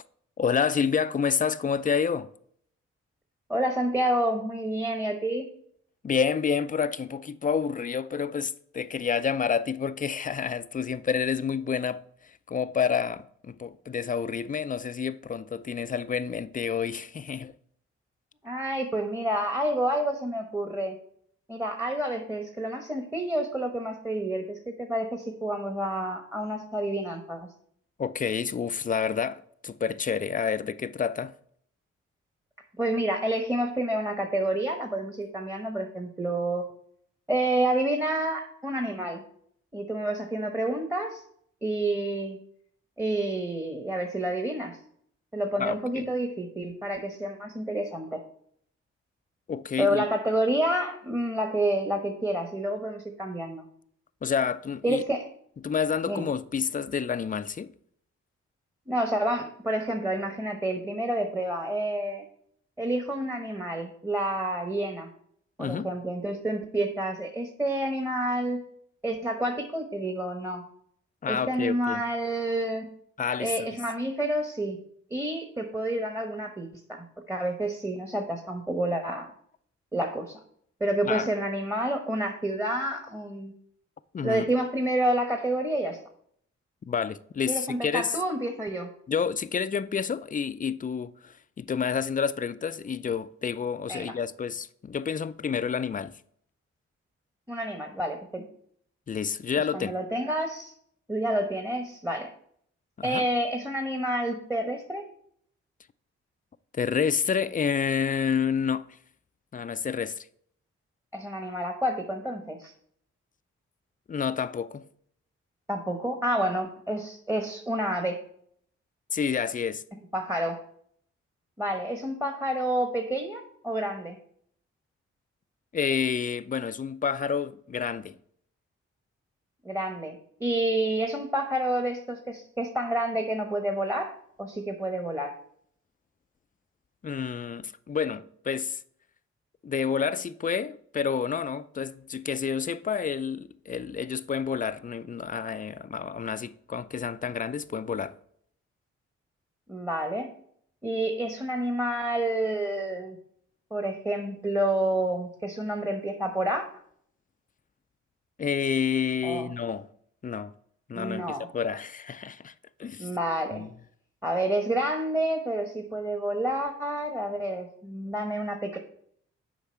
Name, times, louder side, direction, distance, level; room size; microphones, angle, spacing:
voice 1, 0.4-2.3 6.0-17.5 28.0-31.3 45.6-46.0 49.5-50.1 54.2-55.0 55.6-57.7 65.6-65.9 71.2-72.0 73.2-73.8 81.1-81.3 84.1-84.4 86.8-88.2 89.1-96.1 99.1-99.9 103.0-103.2 106.7-108.9 109.5-110.3 114.1-114.9 119.1-119.8 125.7-128.2 137.0-138.8 139.6-148.1 158.4-159.9 160.2-160.5 160.9-162.5 162.8-163.1 163.5-163.7, left 7 dB, 30° left, 0.4 m, -29 dB
voice 2, 3.5-5.5 18.4-20.9 21.5-27.4 32.8-36.6 37.3-39.2 39.7-41.2 41.6-42.4 43.0-44.8 45.3-48.2 49.8-53.6 54.8-55.2 56.1-56.2 58.9-62.3 62.8-65.1 65.6-68.6 69.0-70.6 71.3-72.9 73.4-74.8 75.1-79.3 79.9-80.4 80.8-83.5 84.2-86.0 87.5-88.9 93.9-94.1 97.5-98.4 99.7-100.7 101.1-102.3 103.0-105.1 111.1-112.7 115.7-118.2 120.1-120.6 121.6-124.2 129.6-135.3 149.7-150.3 150.8-153.2 153.7-156.7 159.2-159.5 160.9-161.5 163.0-163.6 164.2-168.8, right 1 dB, 10° right, 1.1 m, -29 dB
7.2 x 4.6 x 4.5 m
supercardioid pair, 45°, 29 cm